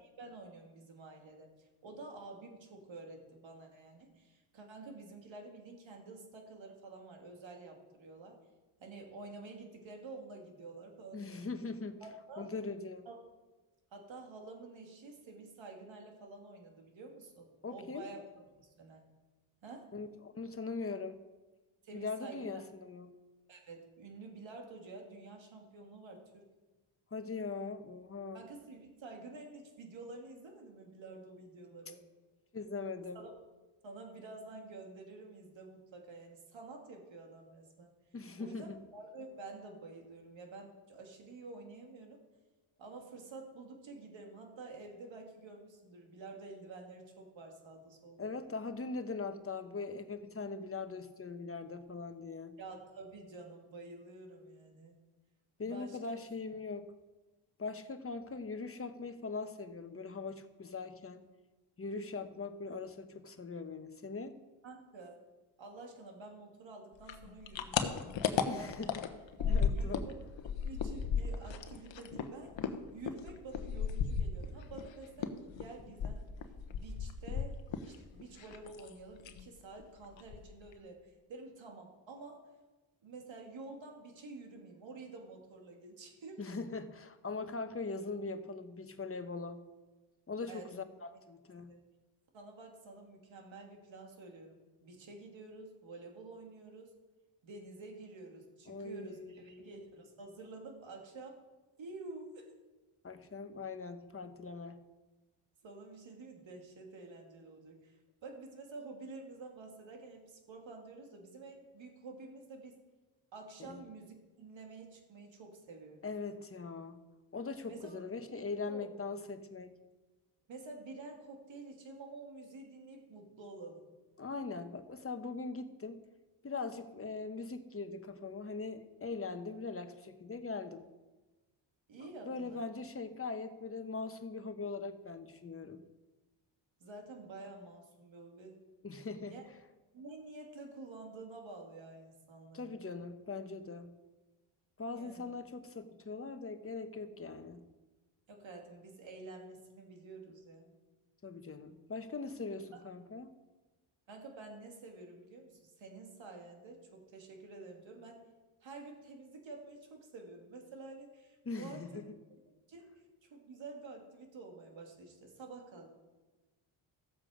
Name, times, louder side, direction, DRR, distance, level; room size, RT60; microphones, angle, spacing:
voice 1, 0.0-8.4 8.8-11.5 12.0-12.5 13.1-13.2 13.9-18.3 18.6-19.0 19.6-19.9 21.8-22.6 23.5-26.5 28.3-32.0 33.1-33.3 33.8-37.9 38.4-42.2 42.8-48.3 52.6-54.9 55.6-56.2 64.6-65.2 65.6-68.1 68.4-68.9 69.4-70.1 70.6-76.3 76.7-82.4 83.0-86.4 90.5-90.8 91.7-91.8 92.3-96.9 97.4-101.4 101.8-102.5 105.6-112.8 113.3-116.0 117.7-117.9 118.3-118.9 120.5-123.9 131.9-132.6 136.8-138.6 139.3-139.4 139.9-142.8 144.9-145.3 148.3-150.7 152.7-152.8 154.1-158.3 158.6-162.0 162.7-165.9, right 3 dB, 65° right, 2 dB, 2.6 m, -50 dB
voice 2, 11.1-12.0 12.4-13.1 17.6-18.1 19.9-21.2 21.9-23.1 27.1-28.4 32.5-33.2 38.1-38.8 48.2-52.5 55.6-56.9 57.6-61.3 61.8-64.4 68.5-69.0 69.5-70.1 86.4-89.6 90.3-91.7 98.7-99.7 103.0-104.8 113.6-113.8 116.0-117.0 117.3-119.7 124.2-126.0 126.4-130.8 132.0-135.8 138.8-139.3 142.5-143.9 144.8-147.6 151.2-153.3 161.4-162.0, left 4 dB, 25° left, 8 dB, 1.2 m, -41 dB
Eating Chocolate, 67.0-70.1 70.4-74.9 75.2-77.9 78.2-78.9 79.2-79.5 79.8-79.9 80.2-80.7, left 7 dB, 65° left, 1.1 m, -34 dB
15.0 x 7.5 x 5.1 m, 1.2 s
cardioid pair, 65°, 49 cm